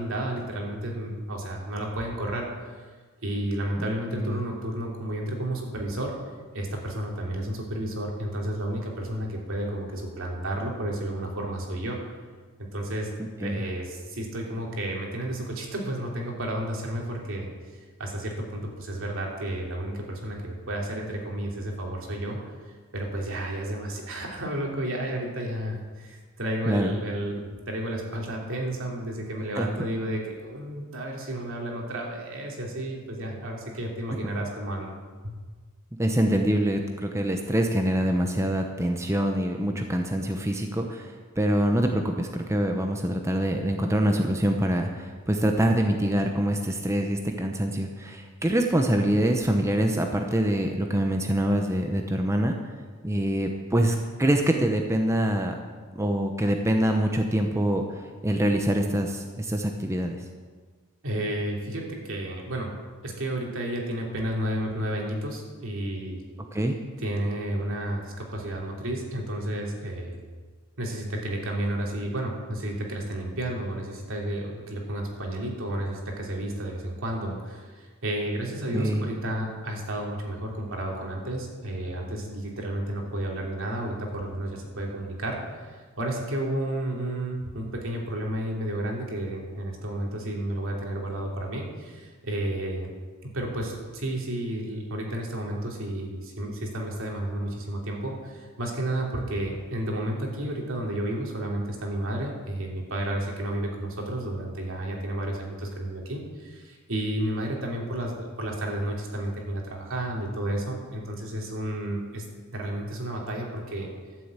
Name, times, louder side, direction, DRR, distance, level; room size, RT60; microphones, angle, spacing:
voice 1, 0.0-2.5 2.7-2.9 3.2-6.1 6.5-12.0 12.7-13.1 13.4-17.5 18.0-22.4 22.9-34.9 61.0-62.7 63.0-66.2 67.0-70.2 70.8-92.9 93.2-112.2 112.5-113.9, right 1 dB, 65° right, -1 dB, 2.9 m, -32 dB
voice 2, 3.8-4.4 13.4-13.6 26.7-26.9 29.6-29.7 36.0-52.6 53.0-55.6 55.9-60.2 66.5-66.8 78.7-79.0, right 1 dB, 15° right, 3 dB, 0.8 m, -25 dB
13.0 x 7.7 x 8.2 m, 1.5 s
head